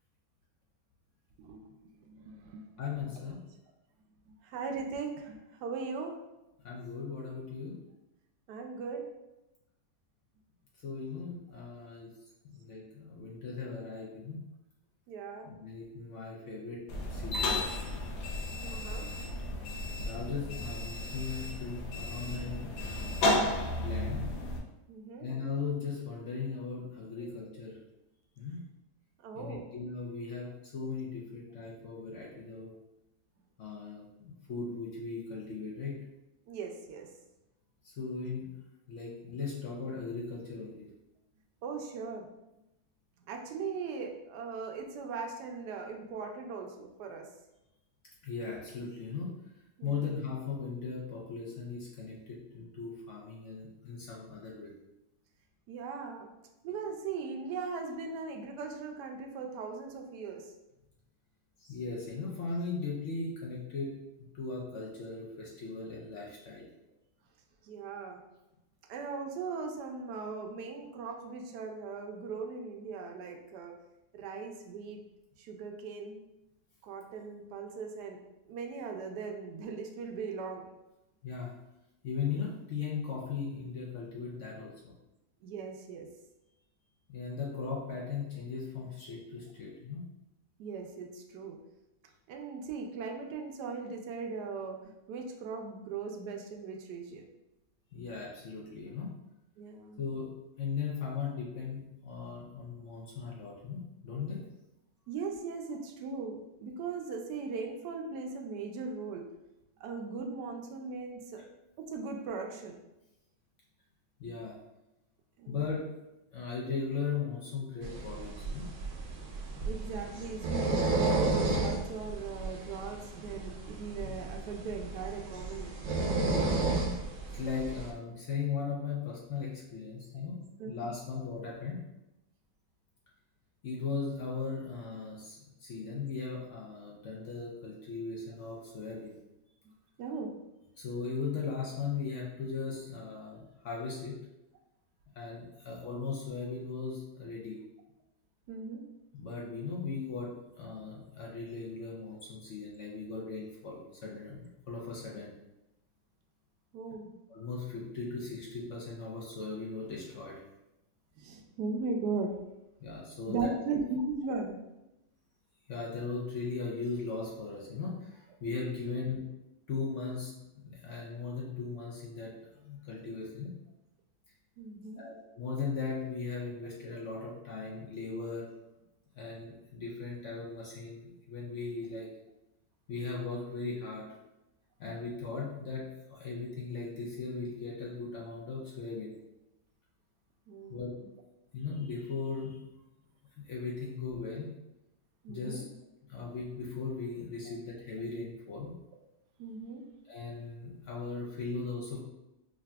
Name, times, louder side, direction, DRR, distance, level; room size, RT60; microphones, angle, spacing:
voice 1, 1.4-1.7 2.1-2.8 4.3-6.1 8.5-9.1 15.1-15.5 18.6-19.1 24.9-25.3 27.2-27.3 29.2-29.7 36.5-37.1 41.6-42.3 43.3-47.3 49.8-50.2 55.7-56.3 56.6-60.5 67.6-68.2 68.9-73.8 74.1-75.0 75.4-76.2 76.8-78.2 78.5-80.7 85.4-86.1 90.6-91.6 92.3-97.2 99.6-100.0 105.1-109.3 109.8-111.4 111.8-112.8 115.4-115.7 119.7-125.8 130.6-130.9 139.7-139.8 140.0-140.3 148.5-148.8 156.7-157.1 161.2-162.4 163.3-164.6 168.8-169.0 174.6-175.1 190.5-191.1 195.2-195.6 197.5-197.6 199.4-199.9, right 4 dB, 85° right, 4 dB, 1.1 m, -39 dB
voice 2, 2.8-3.4 6.6-7.8 10.8-12.1 12.5-14.4 15.4-16.8 17.1-17.9 20.0-23.4 23.8-24.3 25.2-27.8 28.4-28.6 29.3-32.7 33.6-36.0 37.8-38.5 38.9-40.9 48.2-49.3 49.8-54.7 61.6-66.7 81.2-81.5 82.0-84.9 87.1-90.0 97.9-99.1 100.0-100.3 100.6-104.4 114.2-114.5 115.5-115.8 116.3-118.7 126.2-126.6 127.3-131.8 133.6-139.2 140.8-144.2 145.1-147.6 149.1-150.3 150.6-155.3 157.3-160.3 162.8-163.5 165.7-169.2 169.7-170.3 170.6-172.3 172.6-173.5 175.0-178.4 179.2-182.1 182.9-184.0 184.8-189.1 190.7-190.9 191.5-192.6 193.5-194.5 195.3-195.6 196.1-198.7 200.0-202.0, left 5 dB, 60° left, -3 dB, 0.9 m, -38 dB
sound 1, 16.9-24.6, left 2 dB, 85° left, 1.3 m, -33 dB
sound 2, 117.8-127.9, right 3 dB, 65° right, 0.8 m, -33 dB
4.8 x 2.7 x 2.2 m, 0.94 s
omnidirectional pair, 1.7 m